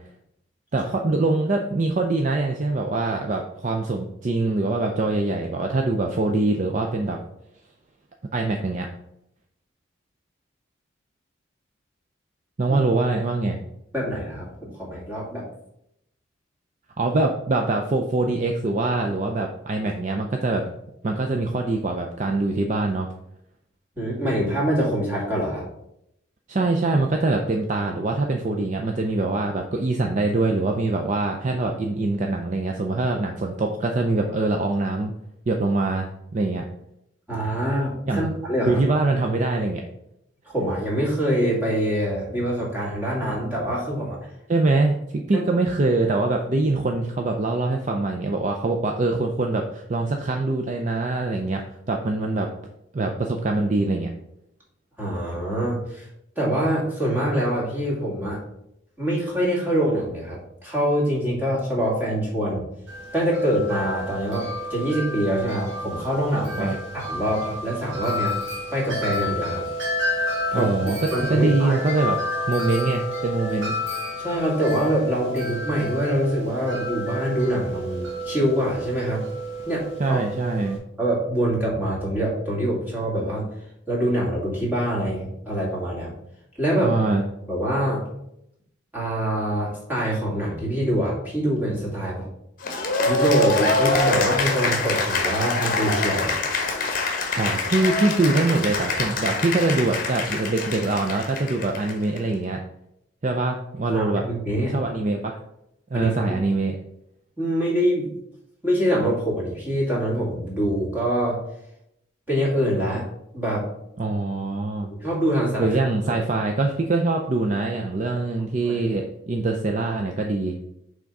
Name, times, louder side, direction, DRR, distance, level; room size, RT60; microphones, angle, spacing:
voice 1, 0.7-7.2 8.3-8.9 12.6-13.6 17.0-20.6 21.0-23.1 26.5-35.1 35.5-36.6 38.1-38.3 38.7-39.8 44.5-52.5 52.9-54.1 66.6-66.8 70.5-72.2 72.5-73.7 80.0-80.8 86.8-87.2 97.4-102.6 103.2-104.2 104.7-105.4 105.9-106.8 114.0-114.9 115.6-120.6, right 2 dB, 35° right, 2 dB, 0.5 m, -23 dB
voice 2, 13.9-15.5 24.0-25.7 37.3-38.8 40.5-44.3 45.3-45.4 55.0-56.1 56.4-58.4 59.0-62.6 63.1-68.4 68.7-69.7 70.5-71.8 74.2-79.2 79.6-80.3 81.0-83.5 83.9-86.1 86.6-87.0 87.5-88.0 88.9-92.3 93.0-96.5 103.9-104.7 105.9-106.1 107.4-108.1 108.6-111.4 112.3-113.1 113.3-113.7 115.0-115.8 116.0-116.1 118.6-118.8, equal, 10° right, -6 dB, 2.1 m, -25 dB
Wind chime, 62.9-80.8, equal, 65° right, 1.8 m, -31 dB
Cheering / Applause, 92.6-102.2, left 3 dB, 40° left, 0.9 m, -25 dB
5.9 x 3.7 x 5.3 m, 0.80 s
head